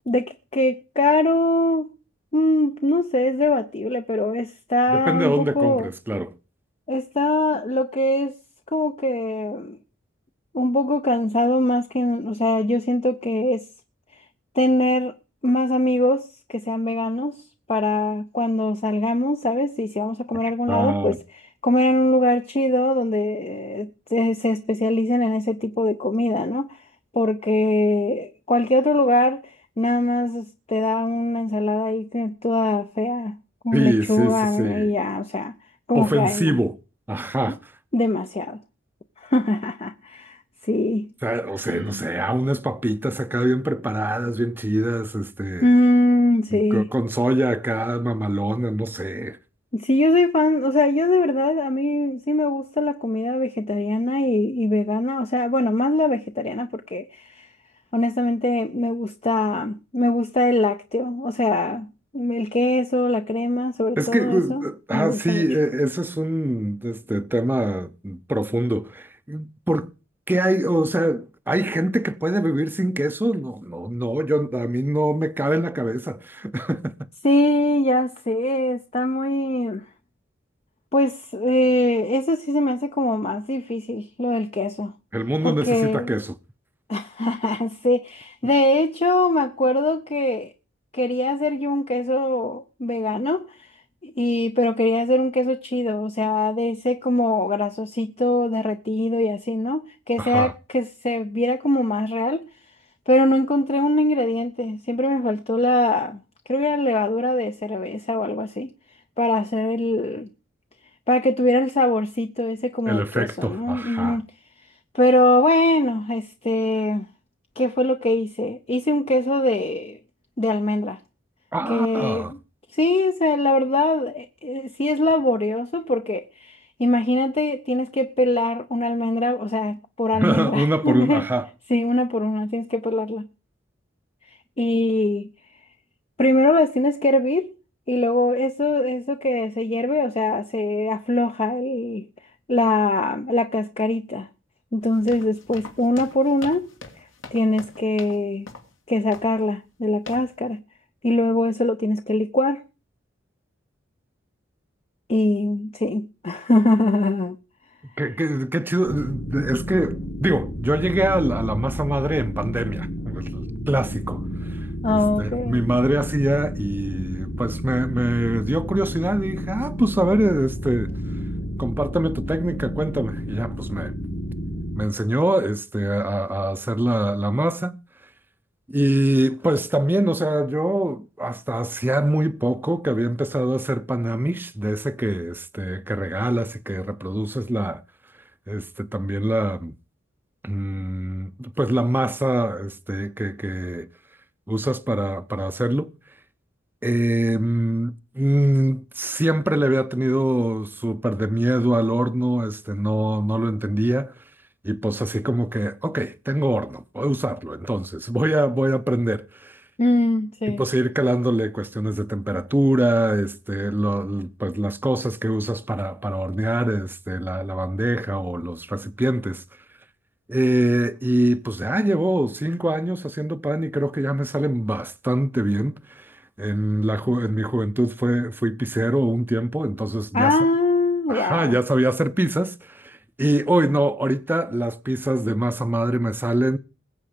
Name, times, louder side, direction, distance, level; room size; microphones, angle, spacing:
voice 1, 0.1-1.9 2.3-5.9 6.9-8.3 8.7-9.8 10.5-13.6 14.5-15.1 15.4-17.4 17.7-21.2 21.6-26.7 27.1-33.4 33.6-35.5 35.9-36.6 37.5-37.6 37.9-38.6 39.2-40.4 40.6-41.1 45.6-46.8 49.7-57.5 57.9-61.9 62.1-64.6 64.9-65.5 77.2-79.8 80.9-84.9 85.4-86.1 86.9-90.5 90.9-93.7 94.0-102.4 103.1-106.2 106.5-108.7 109.2-110.3 111.1-114.3 114.9-117.1 117.6-120.0 120.4-121.0 121.7-122.4 122.7-131.2 131.7-133.3 134.6-135.3 136.2-137.5 137.9-142.1 142.5-144.3 144.7-146.7 147.3-148.5 148.9-150.6 151.0-152.6 155.1-157.4 164.8-165.6 209.8-210.6 230.1-231.6, left 1 dB, 30° left, 0.6 m, -22 dB
voice 2, 4.9-6.4 20.4-21.2 33.7-34.9 35.9-36.7 37.1-37.6 41.2-45.7 46.5-49.4 64.0-69.9 70.3-76.9 85.1-86.4 100.2-100.5 112.9-114.2 121.5-122.3 130.1-131.5 158.0-164.2 164.5-164.6 164.9-170.9 171.6-173.9 174.7-177.8 178.7-187.8 188.5-189.7 190.4-193.9 194.5-195.9 196.8-204.1 204.6-209.6 210.5-219.4 220.3-230.3 231.1-236.6, right 1 dB, 10° right, 0.6 m, -24 dB
Sigh, 41.5-42.1, right 2 dB, 65° right, 1.2 m, -38 dB
sound 1, 144.8-148.2 148.5-148.7 149.1-149.4 150.1-150.3, left 3 dB, 75° left, 2.2 m, -40 dB
sound 2, 158.9-174.9, equal, 55° left, 1.8 m, -31 dB
20.5 x 8.4 x 5.1 m
head